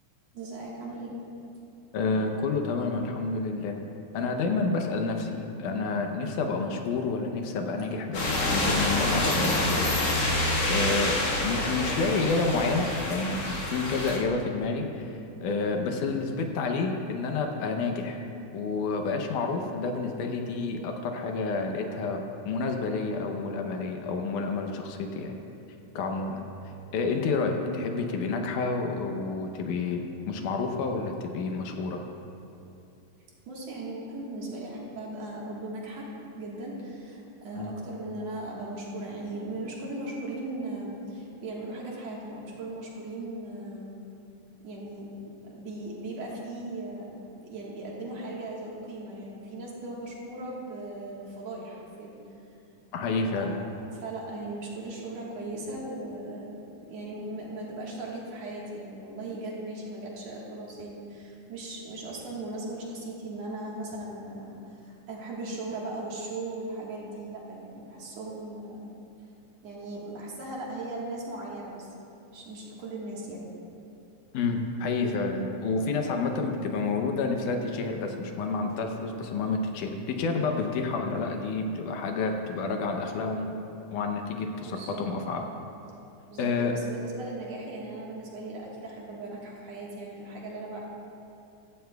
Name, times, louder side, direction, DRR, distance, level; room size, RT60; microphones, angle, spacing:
voice 1, 0.3-1.2 7.8-7.9 27.5-27.8 33.5-36.1 36.4-43.9 44.6-52.2 53.3-68.9 69.6-71.9 72.3-73.4 84.2-85.0 86.3-90.8, right 2 dB, 60° right, -4 dB, 2.5 m, -38 dB
voice 2, 1.9-3.8 4.1-8.2 8.5-11.2 11.4-18.2 18.5-22.2 22.5-25.4 26.0-26.5 26.9-32.0 37.6-37.7 52.9-53.5 74.3-83.5 83.9-85.4 86.4-86.8, left 4 dB, 75° left, 3 dB, 2.3 m, -29 dB
sound 1, 8.1-14.2, left 1 dB, 50° left, 2.4 m, -27 dB
15.5 x 14.0 x 2.3 m, 2.7 s
omnidirectional pair, 3.7 m